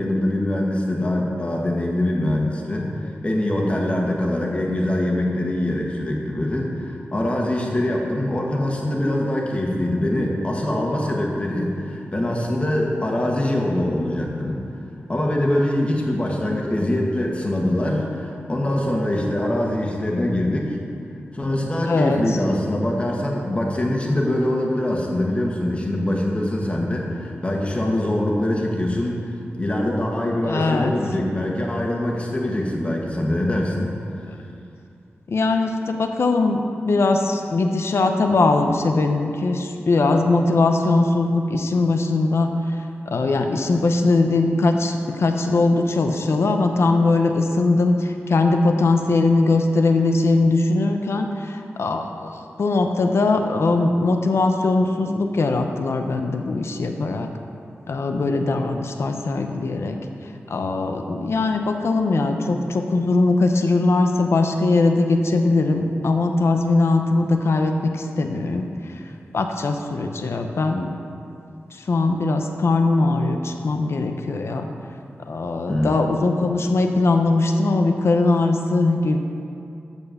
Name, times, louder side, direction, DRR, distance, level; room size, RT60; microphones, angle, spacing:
voice 1, 0.0-14.6 15.1-20.8 21.3-33.9 75.7-76.0, left 1 dB, 25° left, -1 dB, 1.5 m, -23 dB
voice 2, 21.9-22.2 30.5-30.9 35.3-42.5 43.1-52.3 52.6-57.3 57.9-60.0 60.5-68.7 69.3-70.9 71.9-74.7 75.3-79.2, left 3 dB, 70° left, 5 dB, 0.8 m, -20 dB
13.0 x 4.5 x 7.1 m, 2.6 s
wide cardioid pair, 125°, 5 cm